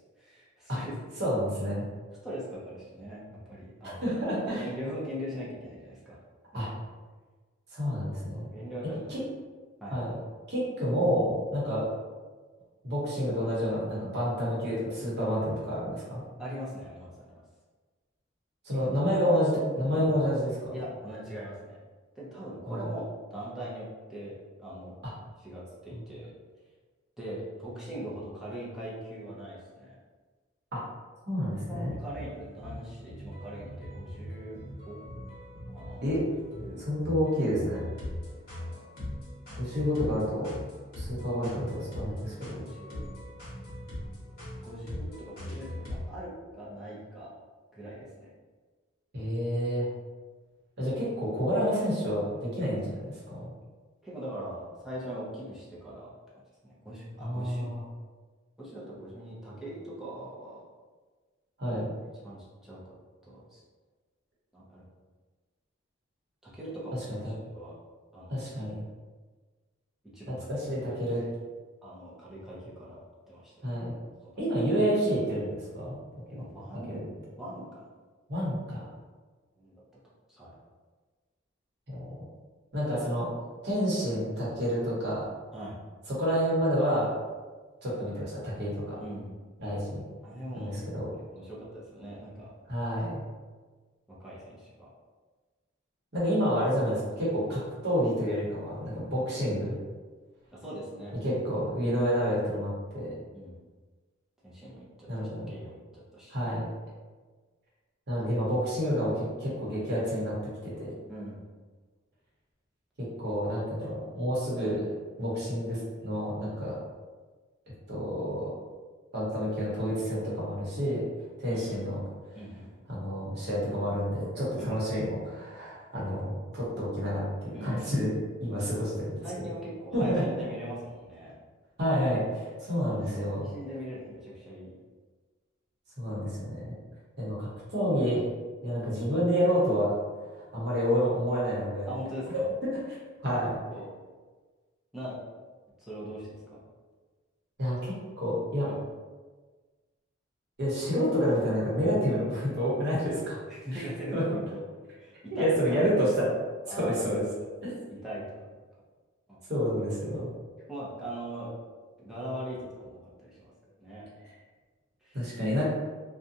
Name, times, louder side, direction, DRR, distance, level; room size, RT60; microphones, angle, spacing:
voice 1, 0.2-0.9 2.2-4.1 4.5-6.2 6.5-6.7 7.8-8.0 8.3-9.1 9.8-10.0 16.4-17.4 19.9-20.2 20.7-21.8 22.2-24.9 25.4-26.3 27.2-29.9 31.7-34.6 34.8-35.0 35.7-36.3 36.6-36.8 38.3-38.9 42.5-43.1 44.6-47.3 47.7-48.3 54.0-56.1 56.6-57.6 58.6-60.6 62.2-62.8 63.2-63.6 64.5-64.9 66.4-67.7 68.1-68.5 70.1-70.5 70.9-71.0 71.8-73.0 73.3-73.7 74.2-74.4 76.3-77.1 77.4-77.9 79.6-79.7 80.3-80.5 85.5-85.8 88.9-89.3 90.2-90.7 91.3-92.5 94.2-94.9 100.5-101.2 103.3-103.6 104.4-106.4 111.1-111.4 121.5-122.1 122.3-122.8 124.5-124.7 127.5-128.0 129.2-131.4 133.1-134.7 141.9-142.5 143.7-143.9 144.9-145.2 145.8-146.6 148.6-148.8 153.5-154.6 155.0-155.8 156.7-157.1 157.9-158.5 159.3-159.4 160.7-161.5 162.0-163.5 163.8-164.0 165.0-165.2, equal, ahead, -8 dB, 0.7 m, -41 dB
voice 2, 1.2-1.9 3.8-4.7 6.5-6.7 7.7-8.5 9.1-9.2 9.9-10.1 10.5-11.9 12.8-16.2 18.6-20.8 22.7-22.9 25.9-26.0 30.7-30.8 31.3-31.9 36.0-36.3 36.9-37.8 39.6-40.5 41.0-42.5 49.1-49.9 50.8-53.5 57.2-57.8 61.6-61.9 66.9-67.0 68.3-68.8 70.3-71.3 73.6-73.9 74.4-76.0 76.7-77.0 78.3-78.9 81.9-82.1 82.7-83.3 83.6-85.3 86.1-87.1 87.8-89.0 89.6-90.0 90.5-91.1 92.7-93.2 96.1-99.8 101.2-103.1 105.1-105.5 106.3-106.7 108.1-110.4 110.6-110.9 113.0-114.9 115.2-116.8 117.9-118.5 119.1-121.0 121.4-122.0 122.9-129.2 129.9-130.2 131.8-133.5 136.0-136.7 137.2-138.2 138.6-139.9 140.3-141.9 142.3-142.8 143.2-143.6 147.6-148.7 150.6-153.4 154.1-154.2 155.3-156.4 156.7-157.2 157.6-157.7 159.5-160.3 165.1-165.6, equal, 60° right, -7 dB, 1.0 m, -29 dB
sound 1, 31.7-46.0, left 1 dB, 50° left, 1.1 m, -41 dB
2.6 x 2.3 x 2.6 m, 1.4 s
head